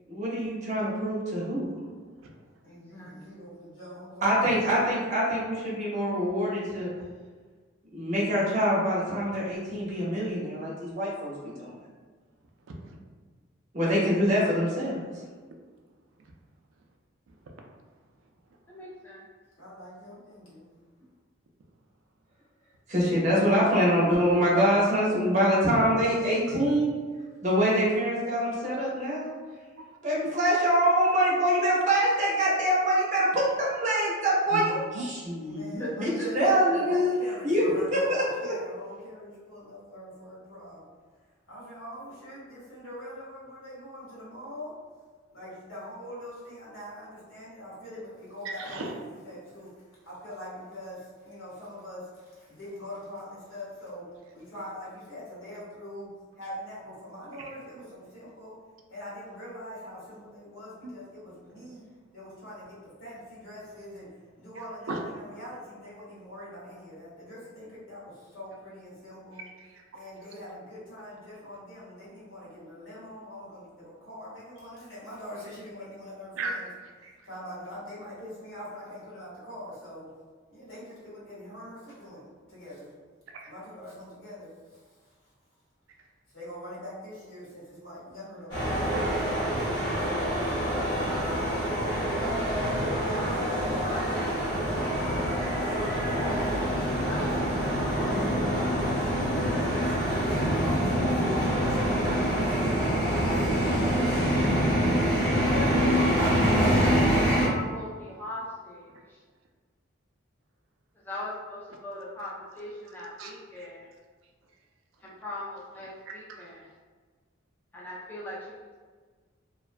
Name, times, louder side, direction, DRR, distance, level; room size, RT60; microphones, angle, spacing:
voice 1, 0.1-1.7 4.2-6.9 7.9-11.7 13.7-15.1 22.9-27.0 27.4-29.3 30.0-37.1 37.4-37.6 37.9-38.5, equal, 35° right, -6 dB, 0.6 m, -25 dB
voice 2, 2.6-4.9 19.6-20.7 35.4-40.8 41.5-44.7 45.3-48.9 49.2-49.7 50.0-54.1 54.3-56.1 56.4-58.6 58.9-61.8 62.1-64.1 64.4-69.5 69.9-76.7 77.2-80.1 80.5-82.9 83.5-84.8 86.3-90.4, left 1 dB, 80° left, -8 dB, 1.2 m, -43 dB
voice 3, 18.7-19.3 35.8-35.9 36.2-36.8 93.2-94.0 97.1-97.4 97.6-98.0 107.1-109.2 111.0-113.9 115.0-116.7 117.7-118.7, left 1 dB, 10° left, -7 dB, 0.3 m, -40 dB
voice 4, 34.5-35.1 48.4-48.9 60.8-60.9 64.9-65.0 69.3-69.8 76.3-76.5 76.8-77.1 83.3-83.5 88.9-89.0 93.2-93.3 94.3-94.5 99.1-99.2 113.2-113.7 116.1-116.5, right 3 dB, 80° right, 1 dB, 0.4 m, -38 dB
sound 1, 88.5-107.5, equal, 55° left, 0.9 m, -26 dB
2.3 x 2.1 x 2.4 m, 1.5 s
head